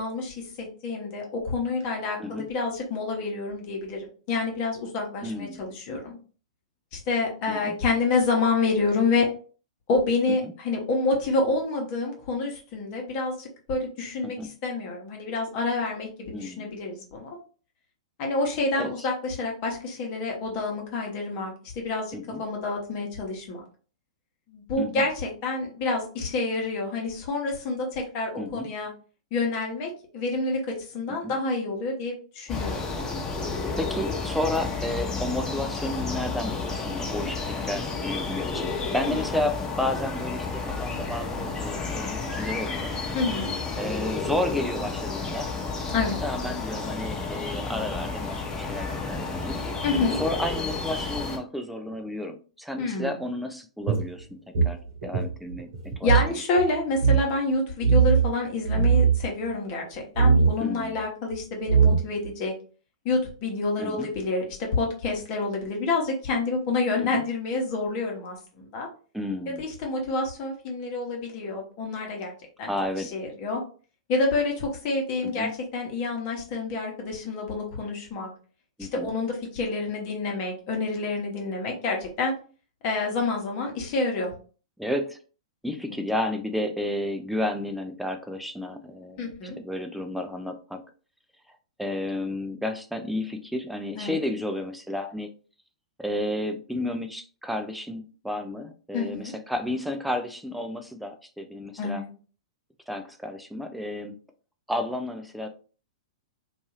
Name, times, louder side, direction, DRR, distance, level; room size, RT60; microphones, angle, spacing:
voice 1, 0.0-6.1 6.9-9.3 9.9-14.4 14.6-17.3 18.2-23.6 24.5-28.9 29.3-32.8 39.0-39.2 43.1-43.5 45.9-46.2 49.8-50.2 52.8-53.1 56.0-62.5 63.0-68.9 69.6-72.3 72.6-72.7 73.1-73.6 74.1-78.3 78.9-82.3 82.8-84.3 85.9-86.0 89.2-89.6 94.0-94.2 98.9-99.3 101.8-102.1, left 3 dB, 45° left, 1 dB, 1.0 m, -28 dB
voice 2, 5.2-5.6 7.5-7.8 10.4-10.5 14.2-14.5 16.3-16.7 18.8-19.1 22.1-22.4 24.8-25.1 28.4-28.7 31.1-31.3 33.8-42.9 43.8-45.5 46.2-49.6 50.1-55.7 56.0-56.1 60.6-61.0 63.8-64.1 67.0-67.2 69.1-69.7 72.6-73.1 75.2-75.5 78.8-79.1 84.8-85.2 85.6-90.8 91.8-95.3 96.0-102.0 102.9-104.2 104.7-105.5, left 1 dB, ahead, 6 dB, 0.4 m, -32 dB
sound 1, 32.5-51.4, left 4 dB, 15° left, 1.0 m, -31 dB
sound 2, 53.9-56.3 56.6-56.7 56.9-57.2 57.8-58.3 58.6-59.2 60.2-60.6 61.3-61.4 61.7-62.3, right 6 dB, 60° right, 0.9 m, -20 dB
2.6 x 2.4 x 3.1 m, 0.39 s
hypercardioid pair, 115°, 3 cm